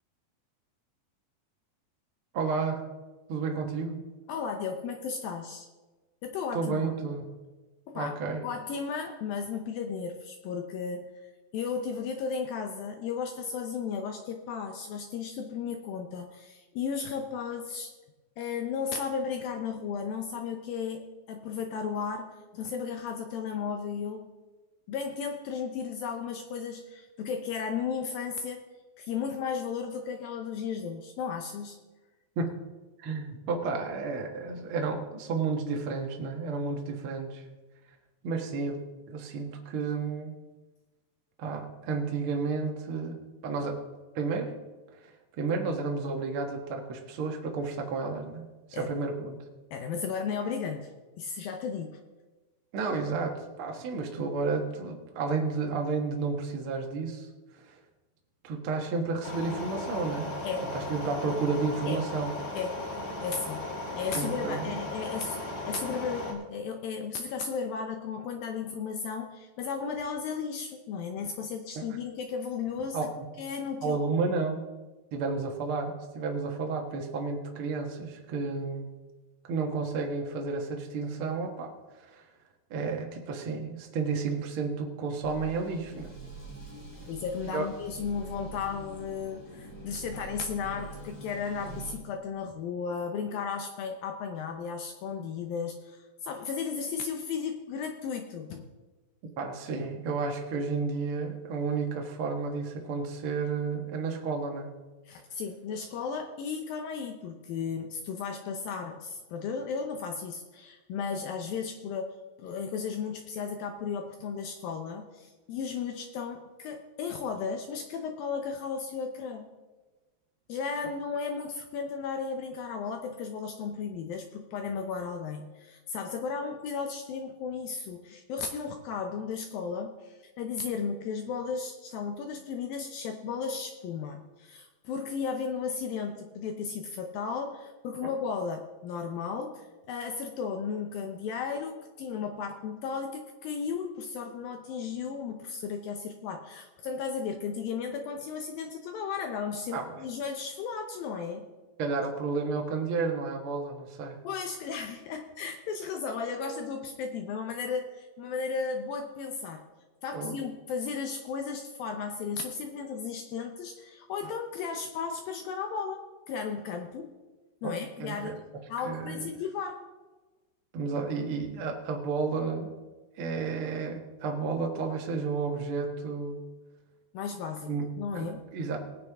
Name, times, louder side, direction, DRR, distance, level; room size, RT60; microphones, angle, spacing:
voice 1, 2.3-2.9 3.3-4.0 6.5-7.3 7.9-8.4 32.3-32.5 33.0-37.4 38.2-40.3 41.4-43.2 43.4-43.8 44.1-44.5 45.0-45.1 45.4-49.4 52.7-57.3 57.6-57.8 58.4-60.3 60.6-62.3 64.1-64.7 71.7-71.8 72.9-73.1 73.8-74.6 75.1-78.9 79.5-81.7 82.0-82.2 82.7-86.1 87.5-87.7 99.4-104.8 149.7-150.0 151.8-154.2 160.1-160.3 167.6-167.7 168.0-168.4 168.8-169.3 170.7-172.7 173.2-176.5 177.7-177.9 178.1-178.8, right 4 dB, 85° right, 2 dB, 1.1 m, -32 dB
voice 2, 4.3-5.7 6.2-6.9 7.9-11.1 11.5-17.9 18.4-24.3 24.9-28.6 29.0-31.8 48.7-48.9 49.7-50.9 51.2-52.0 60.4-60.7 61.9-62.0 62.5-62.8 63.2-63.6 63.9-73.0 73.4-74.0 87.1-98.6 105.1-119.5 120.5-151.5 154.2-159.6 160.0-167.2 167.6-168.4 168.7-169.8 177.1-178.4, left 6 dB, 80° left, 5 dB, 2.1 m, -35 dB
sound 1, 59.2-66.3, left 2 dB, 55° left, 2.7 m, -37 dB
sound 2, 85.2-91.9, right 3 dB, 30° left, 3.8 m, -44 dB
19.0 x 9.5 x 3.6 m, 1.2 s
omnidirectional pair, 5.0 m